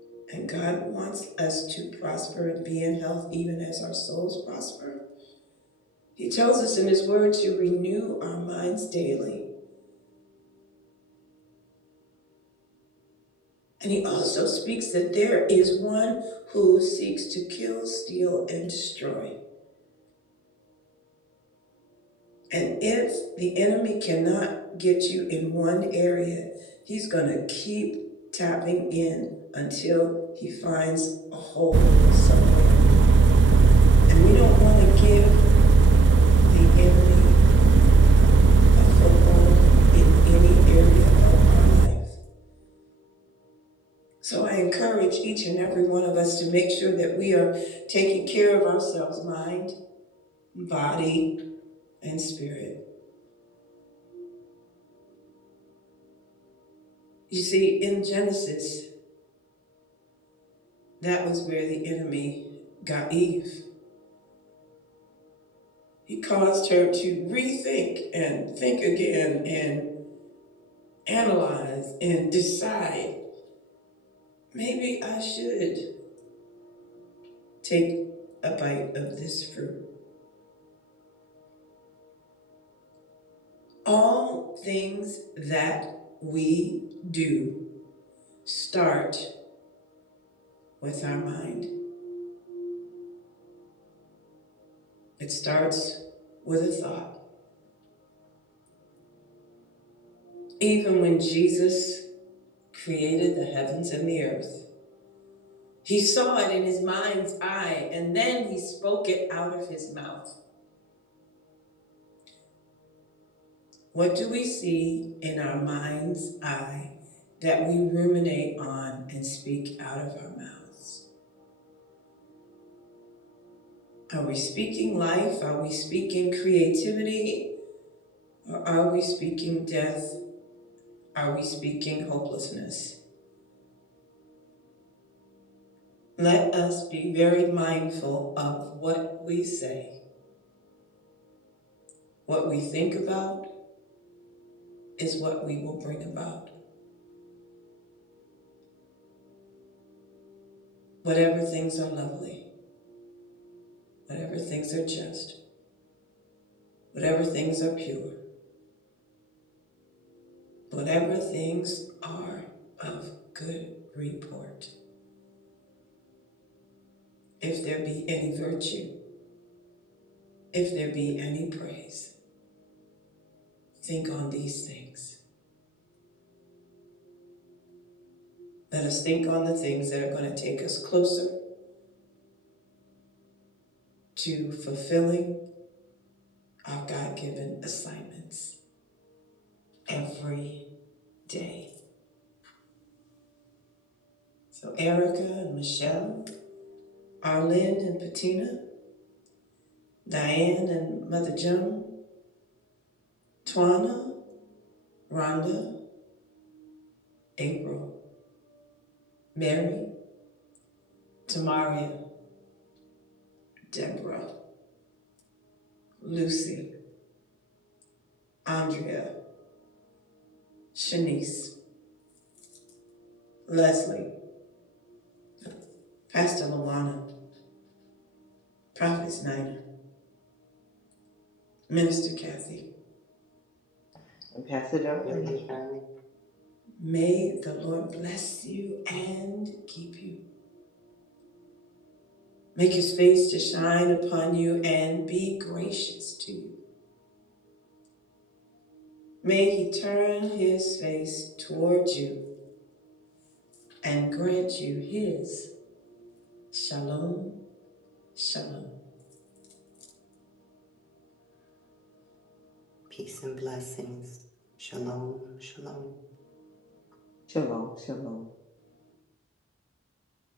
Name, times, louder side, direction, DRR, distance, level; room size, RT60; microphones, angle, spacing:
voice 1, 0.0-5.0 6.2-9.4 13.8-19.3 22.5-27.9 28.3-29.3 29.5-33.2 33.7-35.4 36.5-37.3 38.6-42.1 42.6-42.9 43.4-43.5 44.2-49.7 50.5-51.2 52.0-52.7 54.0-54.5 55.1-55.2 56.6-56.8 57.3-58.8 61.0-64.2 64.6-64.7 65.1-65.2 66.1-70.2 71.0-73.1 74.5-75.9 76.2-77.9 78.4-79.9 80.5-80.7 82.9-83.0 83.7-87.9 88.3-89.3 90.8-93.1 93.3-93.6 94.6-94.7 95.2-96.0 96.2-97.0 100.0-102.0 102.7-104.7 105.0-110.2 113.9-116.9 117.4-121.0 121.6-121.7 122.5-122.6 123.0-123.1 123.4-123.5 123.9-127.4 128.4-130.3 130.8-133.0 136.2-139.9 142.3-143.4 144.4-146.4 147.1-147.2 149.4-150.6 150.9-152.4 152.8-153.6 154.1-155.3 156.9-158.1 160.2-162.4 162.8-163.6 163.9-164.8 167.4-169.1 170.5-172.1 173.8-175.1 177.7-177.8 178.3-178.4 178.7-181.3 184.2-185.4 186.6-188.5 189.8-190.6 191.3-191.7 194.6-198.7 200.0-201.9 203.4-204.5 205.1-205.7 206.3-206.7 207.4-207.9 209.3-209.9 211.2-212.1 213.7-214.3 216.0-216.6 218.4-219.1 220.7-221.5 223.5-224.3 225.4-225.6 226.1-227.0 228.7-229.6 231.7-232.6 236.7-240.1 242.5-246.5 248.7-252.2 252.8-252.9 253.8-255.5 255.9-256.1 256.5-257.3 258.2-258.8 266.3-266.5, equal, 70° left, -1 dB, 3.5 m, -27 dB
sound 1, 31.7-41.9, right 4 dB, 65° right, 0.4 m, -15 dB
voice 2, 234.3-235.4 267.3-268.3, left 1 dB, 20° left, 0 dB, 0.7 m, -32 dB
voice 3, 235.0-235.8 262.9-264.0 264.6-266.0, equal, ahead, 0 dB, 1.8 m, -37 dB
11.0 x 10.0 x 2.5 m, 0.99 s
head